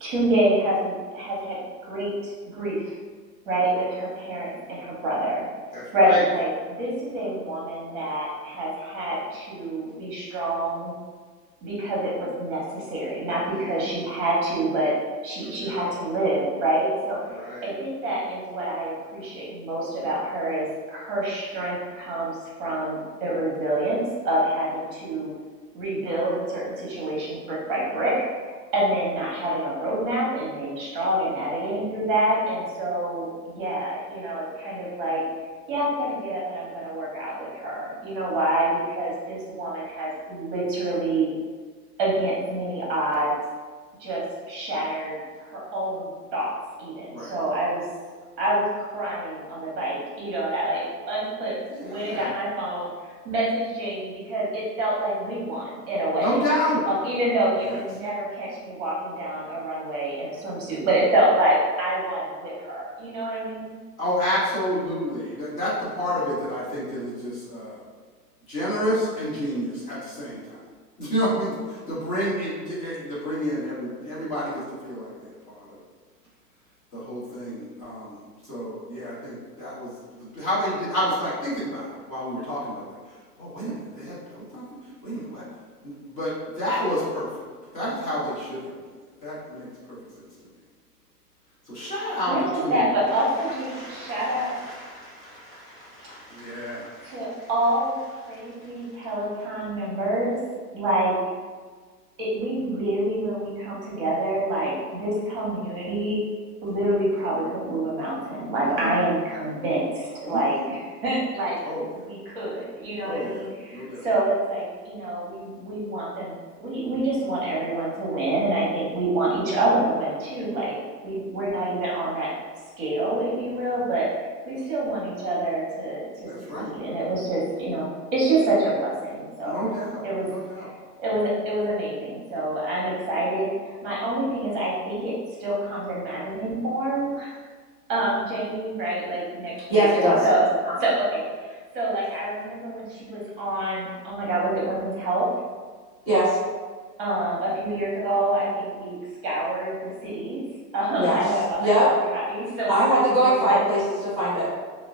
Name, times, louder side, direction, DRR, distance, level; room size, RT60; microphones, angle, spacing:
voice 1, 0.0-2.9 3.5-5.5 5.9-10.9 11.6-14.9 15.2-17.2 17.6-20.7 20.9-25.3 25.7-28.1 28.4-35.2 35.7-41.3 42.0-43.3 44.0-46.5 46.8-47.8 48.4-51.5 51.8-56.3 56.8-63.7 92.3-94.5 97.0-98.0 98.2-100.4 100.7-101.1 102.2-106.2 106.6-111.6 112.0-116.3 116.6-120.7 121.0-122.3 122.8-124.0 124.4-126.3 126.6-129.7 130.0-130.3 130.5-130.7 131.0-135.1 135.4-137.4 137.9-140.5 140.8-145.3 147.0-150.4 150.7-153.6, right 1 dB, 35° right, -6 dB, 0.9 m, -27 dB
voice 2, 5.7-6.2 13.5-13.9 15.4-15.9 17.3-17.7 47.1-47.4 51.7-52.3 56.2-56.8 64.0-67.8 68.5-70.6 71.0-75.8 76.9-78.2 78.4-83.0 83.4-85.4 85.8-87.3 87.7-88.8 89.2-90.3 91.7-92.8 93.5-97.3 108.7-109.1 110.2-110.7 111.6-112.0 113.0-114.1 126.2-126.8 129.4-130.7, equal, 15° left, -10 dB, 0.8 m, -30 dB
voice 3, 139.7-140.2 146.1-146.4 151.0-151.2 151.6-151.9 152.7-154.5, right 1 dB, 5° right, -20 dB, 0.4 m, -20 dB
3.7 x 2.1 x 2.4 m, 1.5 s
figure-of-eight pair, 105°, 49 cm